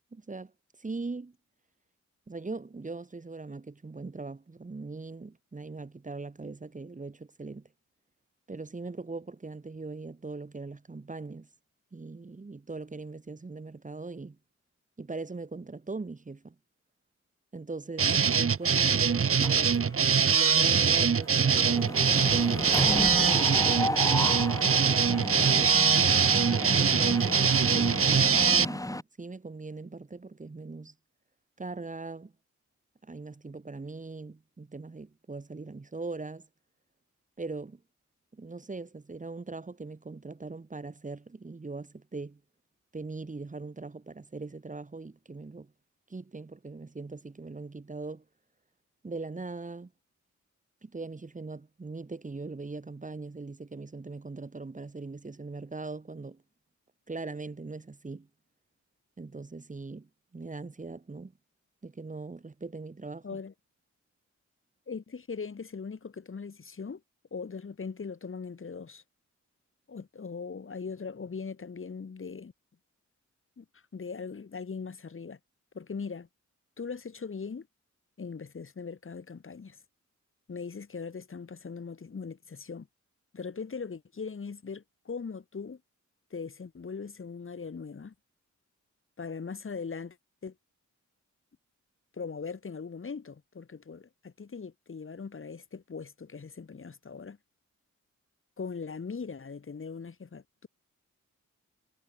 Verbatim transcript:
O sea, sí, o sea, yo, yo estoy segura ma, que he hecho un buen trabajo. O sea, a mí nadie me va a quitar la cabeza que lo he hecho excelente. Pero sí me preocupo porque antes yo veía todo lo que eran las campañas y, y todo lo que era investigación de mercado y, y para eso me contrató mi jefa. Entonces, me doy cuenta que lo único que he hecho es como investigar y hacer cosas que sí me conviene en parte porque es menos carga, hay más tiempo para mí, en temas de poder salir a mis horas, pero no sé, o sea, era un trabajo que me contrataron para hacer y yo acepté venir y dejar un trabajo para hacer ese trabajo y que me lo quiten porque me siento así que me lo han quitado de la nada. Y todavía mi jefe no admite que yo veía campañas, él dice que a mí solamente me contrataron para hacer investigación de mercado cuando claramente no es así. Entonces sí, me da ansiedad, ¿no? De que no respeten mi trabajo. Ahora, ¿este gerente es el único que toma la decisión o de repente lo toman entre dos? O, o hay otra, o viene también de, de al- alguien más arriba. Porque mira, tú lo has hecho bien en investigación de mercado y campañas. Me dices que ahora te están pasando moti- monetización. De repente lo que quieren es ver cómo tú te desenvuelves en un área nueva para más adelante promoverte en algún momento, porque por, a ti te, lle- te llevaron para este puesto que has desempeñado hasta ahora con la mira de tener una jefatura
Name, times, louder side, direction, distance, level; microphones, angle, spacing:
voice 1, 0.1-0.5 0.8-1.4 2.3-7.7 8.5-11.5 11.9-14.4 15.0-16.6 17.5-19.9 20.2-25.8 26.4-30.9 31.6-32.3 33.0-36.5 37.4-37.8 38.3-42.4 42.9-45.7 46.1-48.2 49.0-49.9 50.8-56.4 57.1-58.3 59.2-61.3 61.8-63.4, right 3 dB, 25° right, 2.1 m, -41 dB
sound 1, 18.0-28.7, right 6 dB, 45° right, 1.5 m, -23 dB
Mechanisms, 19.4-20.0 20.4-20.6 20.8-29.0, left 1 dB, 10° left, 4.2 m, -34 dB
voice 2, 64.9-67.0 67.3-69.0 69.9-72.5 73.6-73.7 73.9-75.4 75.7-76.3 76.8-77.7 78.2-79.8 80.5-82.9 83.3-85.8 86.3-88.1 89.2-90.2 90.4-90.5 92.1-97.4 98.6-100.7, left 5 dB, 45° left, 4.7 m, -40 dB
wide cardioid pair, 175°, 30 cm